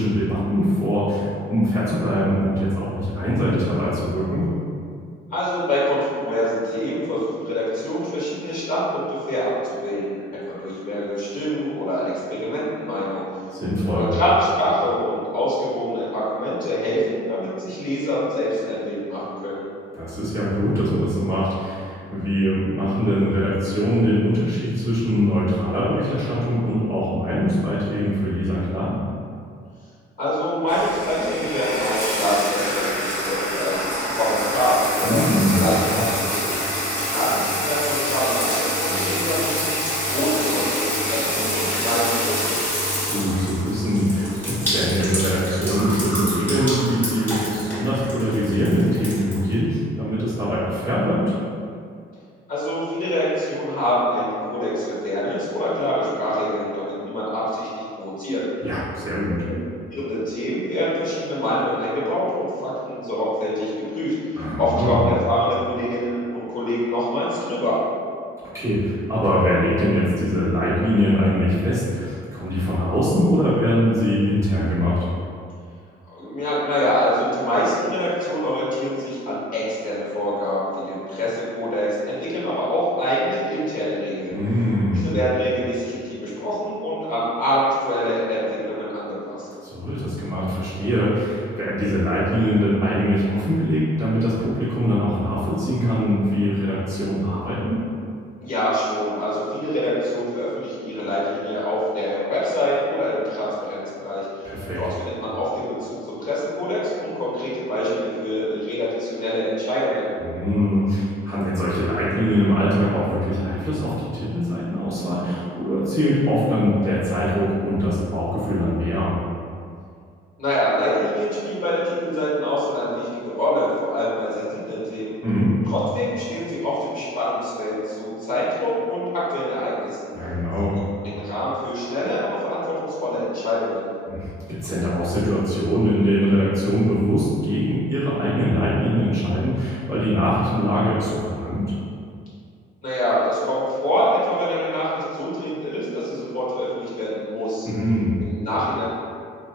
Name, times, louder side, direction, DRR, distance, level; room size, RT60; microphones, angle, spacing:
voice 1, 0.0-4.5 13.5-14.1 19.9-29.0 35.0-35.6 35.9-36.0 43.1-51.2 58.6-59.4 64.3-65.0 68.5-75.0 84.3-85.0 89.6-97.8 104.4-104.8 110.2-119.1 125.2-125.5 130.1-130.8 134.1-141.7 147.6-148.2, equal, 15° right, -12 dB, 0.9 m, -22 dB
voice 2, 5.3-13.2 13.9-19.6 30.2-33.8 34.1-35.2 35.6-36.8 37.1-39.7 40.0-42.6 52.5-58.4 59.4-59.5 59.9-67.8 76.1-84.4 84.9-89.5 98.4-104.5 104.8-110.1 120.4-125.2 125.7-130.1 131.0-133.9 142.8-147.7 148.2-148.9, equal, 45° left, -8 dB, 1.0 m, -25 dB
sound 1, 30.7-49.5, equal, 10° left, 1.1 m, -26 dB
2.6 x 2.1 x 2.2 m, 2.3 s
cardioid pair, 90°, 20 cm